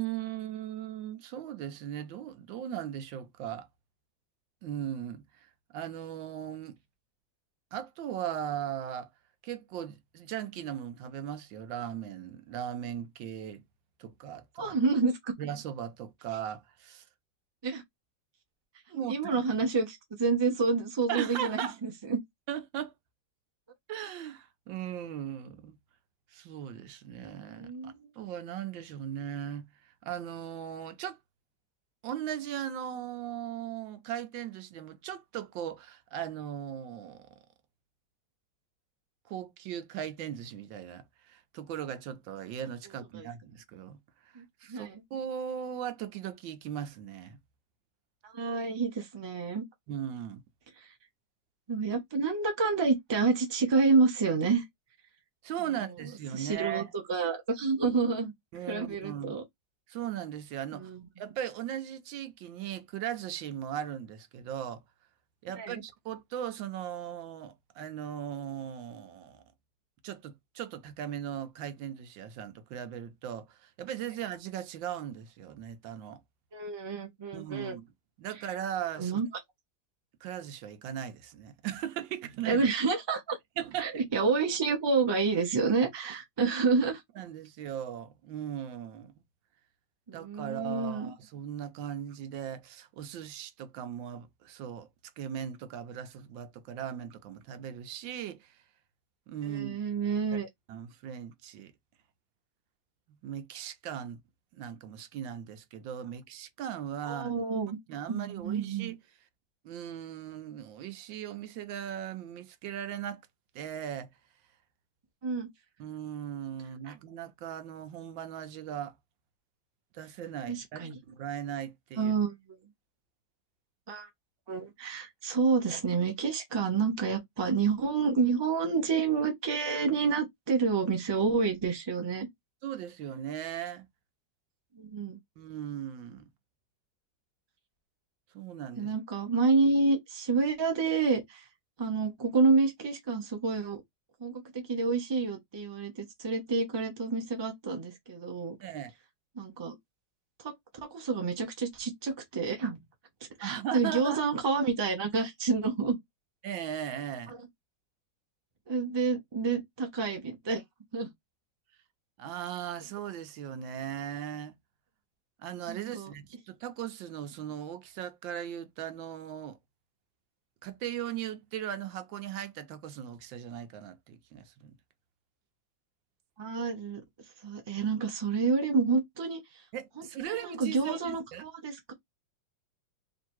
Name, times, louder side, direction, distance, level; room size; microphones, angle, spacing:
voice 1, 0.0-3.7 4.6-5.5 5.7-6.8 7.7-9.1 9.4-13.6 14.0-14.7 15.4-17.0 18.9-19.5 21.1-21.8 22.5-22.9 23.9-25.8 26.3-31.2 32.0-37.3 39.3-44.0 44.3-47.4 49.9-50.4 55.4-56.9 58.5-59.4 59.9-64.8 65.4-69.4 70.0-76.2 77.3-77.9 78.2-79.2 80.2-82.7 83.6-83.9 87.2-89.1 90.1-94.9 95.2-98.6 99.3-99.8 100.3-100.4 100.7-101.7 103.1-104.2 104.5-107.4 107.9-109.0 109.6-113.2 113.5-114.1 115.8-118.9 119.9-122.1 132.6-133.9 135.4-136.3 138.3-138.9 148.6-148.9 153.4-154.2 156.4-157.4 162.2-164.6 165.4-169.6 170.6-174.8 179.7-181.4, right 10 dB, 85° right, 1.5 m, -38 dB
voice 2, 14.6-15.3 17.6-17.8 18.9-22.2 27.5-28.0 43.1-43.3 44.3-45.0 48.2-49.6 51.7-54.6 56.3-58.3 58.7-59.4 60.7-61.0 65.6-65.8 76.5-77.7 79.0-79.3 82.4-83.4 83.8-87.0 90.1-91.1 99.5-100.5 107.0-107.8 108.1-108.9 115.2-115.5 120.5-121.0 122.0-122.4 123.9-124.1 124.5-132.3 134.7-135.2 138.8-141.4 141.8-143.8 144.2-148.5 149.4-149.8 150.4-150.5 150.8-152.8 153.4-156.0 158.7-160.6 160.9-161.1 165.7-166.1 176.4-177.0 177.4-179.4 180.0-181.9, right 4 dB, 25° right, 0.6 m, -29 dB
3.3 x 2.7 x 4.4 m
omnidirectional pair, 2.0 m